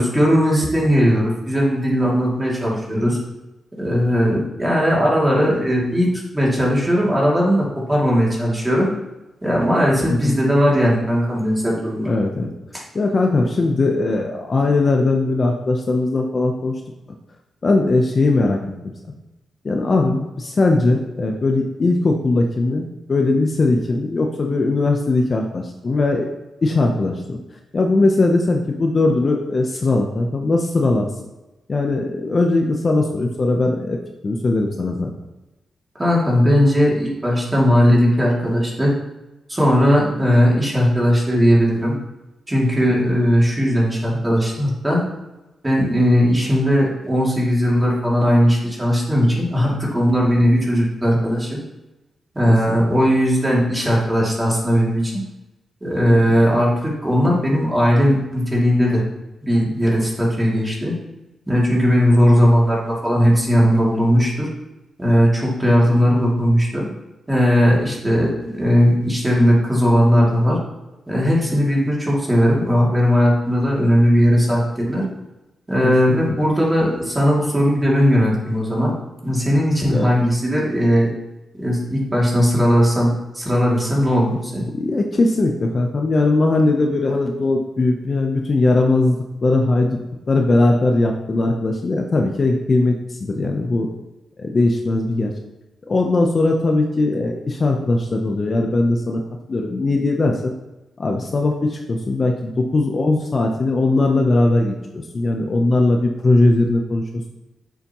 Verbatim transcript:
Görmemezlikten geliyoruz. Güzel bir dille anlatmaya çalışıyoruz. Ee, Yani araları e, iyi tutmaya çalışıyorum. Aralarını da koparmamaya çalışıyorum. Ya maalesef bizde de var yani kankam benzer durumlar. Evet, evet. Ya kankam şimdi e, ailelerden böyle arkadaşlarımızdan falan konuştuk. Ben e, şeyi merak ettim sen. Yani abi sence e, böyle ilkokuldaki mi, böyle lisedeki mi, yoksa böyle üniversitedeki arkadaşlık mı veya iş arkadaşlığı mı? Ya bu mesela desem ki bu dördünü e, sırala. Kankam. Nasıl sıralarsın? Yani öncelikle sana sorayım, sonra ben e, fikrimi söylerim sana zaten. Kankam bence ilk başta mahalledeki arkadaşlık, sonra e, iş arkadaşlığı diyebilirim. Çünkü e, şu yüzden iş arkadaşlıkta ben e, işimde on sekiz yıllar falan aynı işte çalıştığım için artık onlar benim bir çocukluk arkadaşım. E, O Kesinlikle. yüzden iş arkadaşlığı aslında benim için. E, Artık onlar benim ailem niteliğinde de bir yere statüye geçti. E, çünkü benim zor zamanlarımda falan hepsi yanımda bulunmuştur. E, çok da yardımlarım dokunmuştur. E, işte e, içlerinde kız olanlar da var. E, hepsini bir bir çok severim. Benim hayatımda da önemli bir yere sahiptirler. E, Ve Kesinlikle. burada da sana bu soruyu bir de ben yönelteyim o zaman. Senin için Ya, hangisidir? E, e, ilk baştan sıralarsan, sıralanırsa ne olur senin? ya kesinlikle kankam. Yani mahallede böyle hani doğup büyüyüp yani bütün yaramazlıkları, haydutlukları beraber yaptığın arkadaşın ya tabii ki en kıymetlisidir yani bu e, değişmez bir gerçek. Ondan sonra tabii ki e, iş arkadaşların oluyor. Yani ben de sana katılıyorum. Niye diye dersen abi sabah bir çıkıyorsun belki dokuz on saatini onlarla beraber geçiriyorsun. Yani onlarla bir proje üzerine konuşuyorsun.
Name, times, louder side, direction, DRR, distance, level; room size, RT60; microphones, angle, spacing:
voice 1, 0.0-3.2 3.8-6.1 6.3-8.9 9.4-12.1 36.0-38.9 39.5-42.0 42.5-45.0 45.6-51.6 52.3-55.2 55.8-59.0 59.4-60.9 61.5-64.5 65.0-66.9 67.3-70.6 71.1-75.0 75.7-78.9 79.2-81.1 81.6-83.1 83.3-84.7, equal, 15° right, -4 dB, 2.6 m, -18 dB
voice 2, 12.1-12.5 12.9-16.8 17.6-18.6 19.6-26.3 26.6-27.4 27.7-31.1 31.7-35.1 42.9-43.2 52.5-52.8 56.1-56.3 75.8-75.9 79.9-80.1 84.7-90.0 90.3-93.9 94.4-95.3 95.9-99.2 99.5-100.5 101.0-107.3, left 2 dB, 35° left, 2 dB, 0.8 m, -19 dB
9.0 x 7.1 x 3.1 m, 1.0 s
cardioid pair, 115°, 0 cm